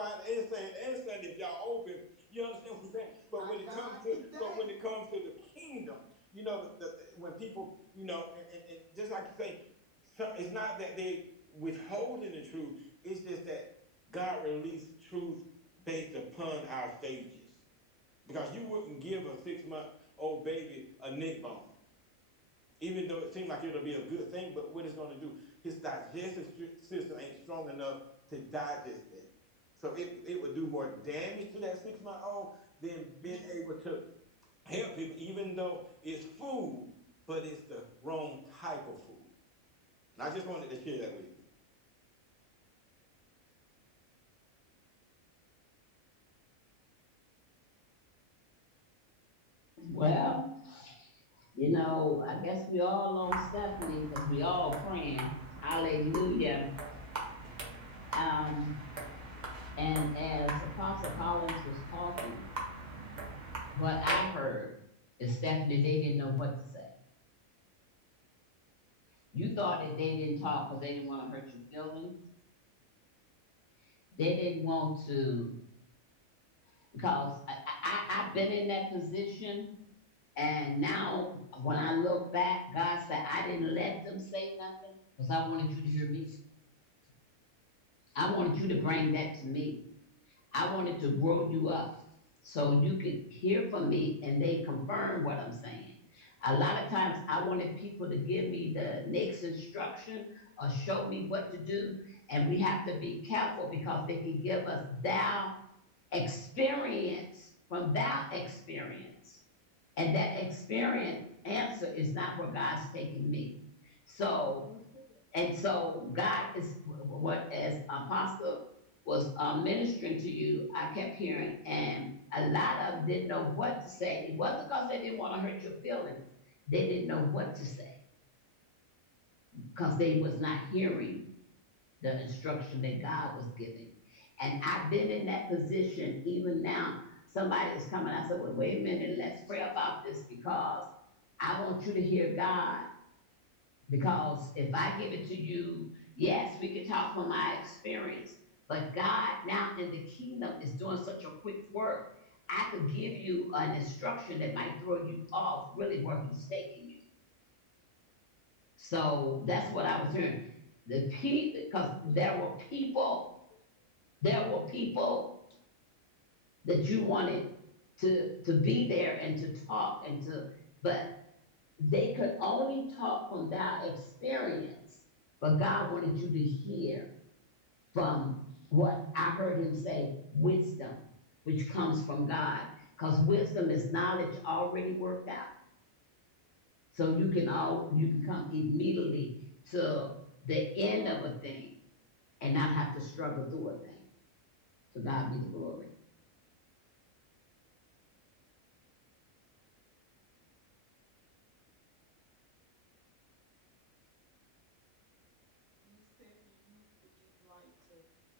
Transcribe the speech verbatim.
Everything, everything if y'all open, you understand what I'm saying? But when it comes to, but when it comes to the kingdom, you know, the, the, when people, you know, and, and, and just like you say, some, it's not that they withholding the truth. It's just that God released truth based upon our stages. Because you wouldn't give a six-month-old baby a neck bone, even though it seems like it'll be a good thing. But what it's going to do, his digestive system ain't strong enough to digest it. So it, it would do more damage to that six-month-old than being able to help people, even though it's food, but it's the wrong type of food. And I just wanted to share that with you. Well, you know, I guess we all on Stephanie because we all praying. Hallelujah. Um, and as Apostle Collins was talking, what I heard is Stephanie, they didn't know what to say. You thought that they didn't talk because they didn't want to hurt your feelings. They didn't want to, because I, I, I've been in that position, and now when I look back, God said, I didn't let them say nothing because I wanted you to hear me. I wanted you to bring that to me. I wanted to grow you up so you could hear from me and they confirm what I'm saying. A lot of times I wanted people to give me the next instruction or show me what to do, and we have to be careful because they can give us their experience from their experience. And that experience answer is not where God's taking me. So, and so God is, what as Apostle was um, ministering to you, I kept hearing, and a lot of them didn't know what to say. It wasn't because they didn't want to hurt your feelings. They didn't know what to say because they was not hearing the instruction that God was giving. And I've been in that position even now. Somebody is coming, I said, well, wait a minute, let's pray about this because I want you to hear God. Because if I give it to you, yes, we can talk from my experience, but God now in the kingdom is doing such a quick work. I could give you an instruction that might throw you off really where he's taking you. So that's what I was hearing. The people, because there were people, there were people that you wanted to, to be there and to talk and to, but they could only talk from their experience, but God wanted you to hear from what I heard him say, wisdom, which comes from God, because wisdom is knowledge already worked out. So you can all you can come immediately to the end of a thing and not have to struggle through a thing. To God be the glory.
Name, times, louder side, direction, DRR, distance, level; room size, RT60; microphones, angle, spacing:
voice 1, 0.0-2.0 2.3-6.0 6.3-9.6 10.1-13.7 14.1-15.4 15.9-17.5 18.2-19.9 20.2-21.7 22.8-29.2 29.8-34.0 34.7-36.8 37.3-39.2 40.2-41.3, equal, ahead, -4 dB, 0.8 m, -40 dB
voice 2, 3.4-4.7 162.0-162.5 205.8-208.0, equal, 60° right, -3 dB, 1.3 m, -51 dB
voice 3, 49.8-51.1 51.5-55.3 55.6-56.7 58.1-58.7 59.8-62.4 63.7-64.7 65.2-66.9 69.3-72.1 74.1-75.5 76.9-79.7 80.4-86.4 88.1-89.8 90.5-91.9 92.4-105.5 106.1-109.4 110.0-111.2 111.4-113.6 113.9-114.8 115.3-118.6 119.1-126.2 126.7-127.9 129.5-131.2 132.0-140.8 141.4-142.9 143.9-148.3 148.7-152.0 152.5-156.9 158.8-160.4 160.9-163.3 164.2-165.3 166.6-167.5 168.0-170.5 170.8-171.1 171.8-174.7 175.4-177.1 177.9-178.4 178.7-181.0 181.4-185.5 186.9-189.3 189.7-190.1 190.4-191.7 192.4-194.0 194.9-195.9, left 2 dB, 65° left, 1 dB, 1.1 m, -33 dB
sound 1, 53.2-64.3, right 2 dB, 40° right, 0.8 m, -41 dB
4.8 x 2.6 x 2.6 m, 0.71 s
omnidirectional pair, 1.5 m